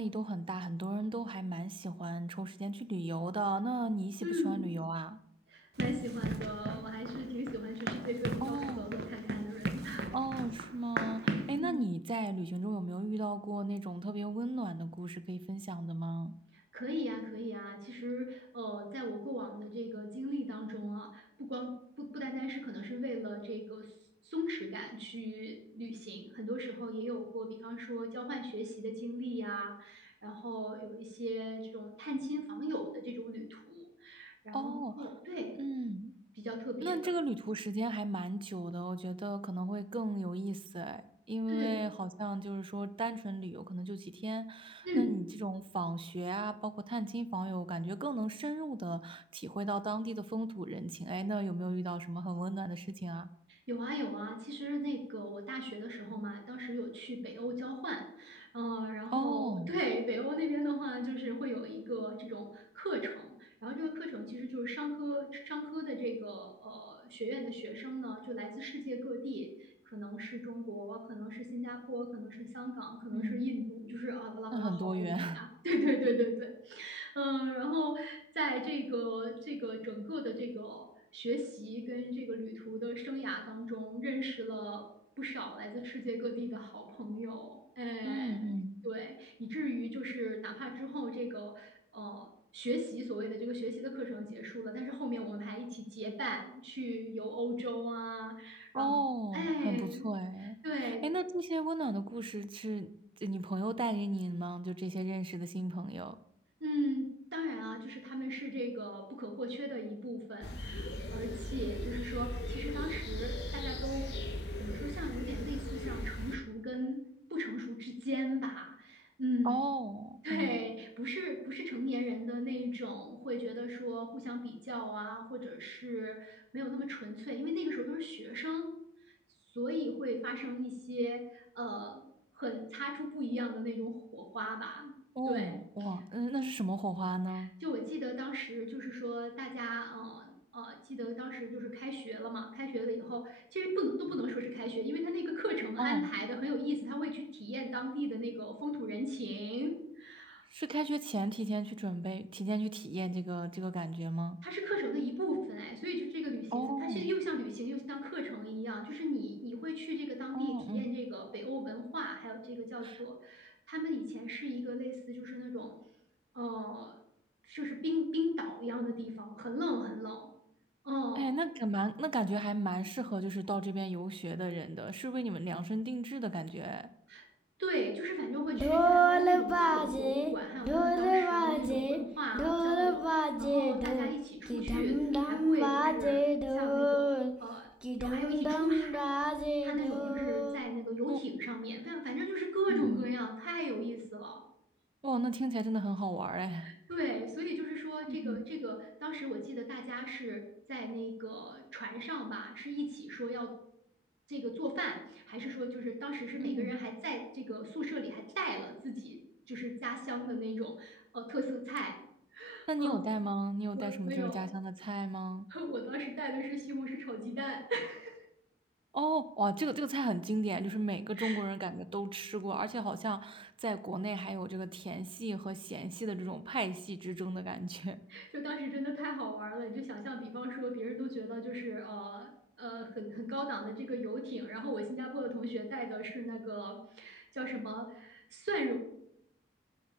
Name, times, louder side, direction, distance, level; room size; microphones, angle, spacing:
voice 1, 0.0-5.2 8.4-9.0 9.8-9.9 10.1-16.3 34.5-35.1 35.6-36.1 36.8-41.0 41.3-53.3 59.1-59.7 73.1-73.5 74.5-75.4 88.0-88.8 98.7-100.6 100.8-102.9 103.2-106.2 119.4-120.6 135.2-137.5 145.8-146.1 150.5-154.4 156.5-157.1 160.3-160.9 162.8-163.0 171.2-176.9 191.1-191.2 192.7-193.1 195.0-196.7 198.1-198.4 206.4-206.8 212.7-215.5 218.9-228.0, right 2 dB, 30° right, 0.6 m, -36 dB
voice 2, 4.2-4.7 5.5-10.1 11.6-11.9 16.7-23.9 24.2-35.6 36.4-37.1 41.5-41.8 44.8-45.1 53.7-75.1 75.3-80.9 81.1-84.8 85.2-88.5 88.8-92.3 92.5-99.0 99.3-100.1 100.6-101.0 106.6-114.1 114.6-117.0 117.3-119.7 120.2-128.7 129.5-132.0 132.3-134.9 135.3-135.9 137.3-150.4 154.4-165.7 166.3-167.0 167.4-170.3 170.8-171.3 177.1-177.2 177.6-187.7 188.0-189.3 189.6-194.4 196.5-200.4 200.7-203.5 204.3-209.2 209.5-212.0 212.3-213.1 213.7-214.5 215.5-218.2 221.2-221.4 228.1-232.3 232.6-238.8, equal, 90° right, 2.1 m, -38 dB
Run, 5.8-11.6, right 2 dB, 70° right, 1.1 m, -38 dB
sound 1, 110.4-116.4, left 1 dB, 80° left, 1.4 m, -38 dB
Singing, 178.5-180.3 180.6-182.0 182.3-184.1 184.5-187.3 187.8-190.6, right 1 dB, 5° right, 1.0 m, -30 dB
8.3 x 8.2 x 8.2 m
head